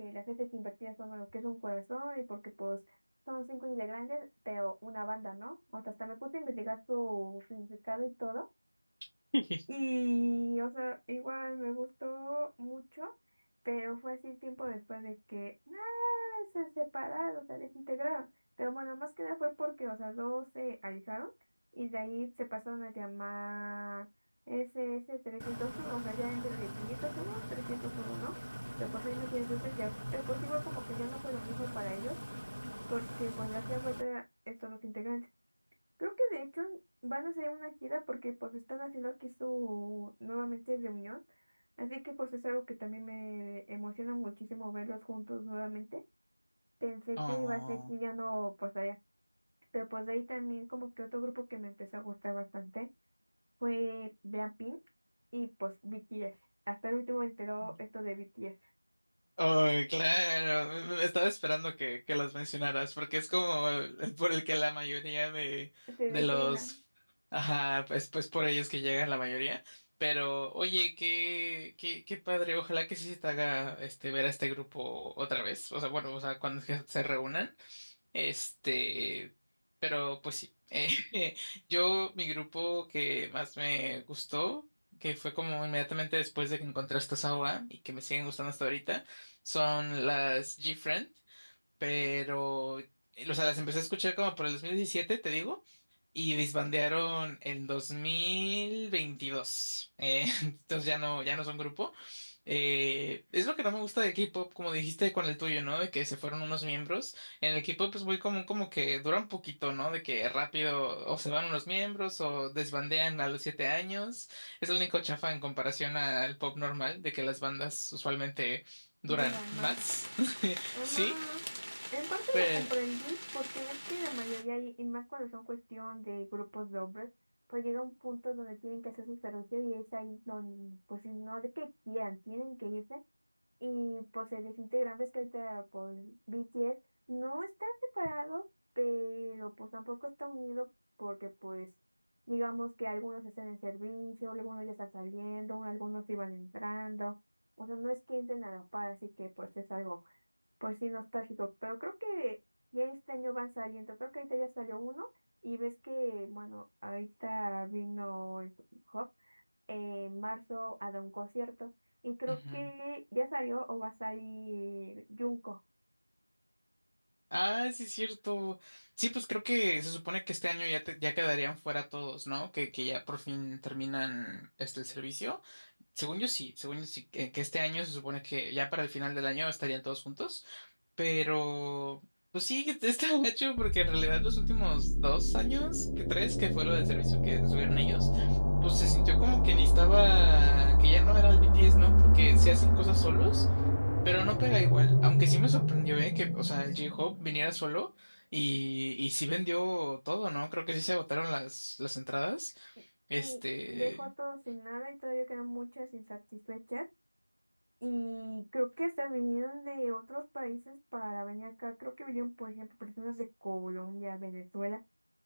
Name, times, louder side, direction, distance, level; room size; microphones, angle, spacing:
voice 1, 0.0-2.8 3.3-8.4 9.7-13.1 13.6-18.3 18.6-21.3 21.7-24.1 24.5-28.3 28.8-32.2 32.9-35.3 36.0-36.8 37.0-41.2 41.8-46.0 46.8-49.0 49.7-52.9 53.6-54.8 55.3-56.3 56.7-58.5 66.0-66.8 119.1-119.7 120.7-121.4 121.9-127.1 127.5-133.0 133.6-136.8 137.1-138.4 138.8-140.7 141.0-141.7 142.3-147.1 147.6-150.0 150.6-152.4 152.7-155.1 155.4-158.5 158.9-159.4 159.7-161.7 162.0-165.6 203.2-203.4 203.7-206.2 206.5-206.9 207.8-214.8, right 1 dB, 15° right, 0.5 m, -39 dB
sound 1, 25.4-34.0, equal, 80° right, 0.5 m, -42 dB
voice 2, 47.2-47.8 57.6-57.7 59.4-66.7 67.3-79.3 79.8-84.6 85.0-91.5 91.8-92.8 93.2-95.8 96.1-121.4 122.3-122.7 162.3-162.6 167.3-175.7 176.0-180.7 181.0-182.0 182.3-193.7 194.0-203.9, equal, 75° left, 0.7 m, -34 dB
sound 2, 119.2-124.4, equal, 45° right, 0.9 m, -44 dB
sound 3, 183.6-197.3, equal, 40° left, 0.3 m, -25 dB
3.4 x 3.2 x 2.7 m
figure-of-eight pair, 180°, 0 cm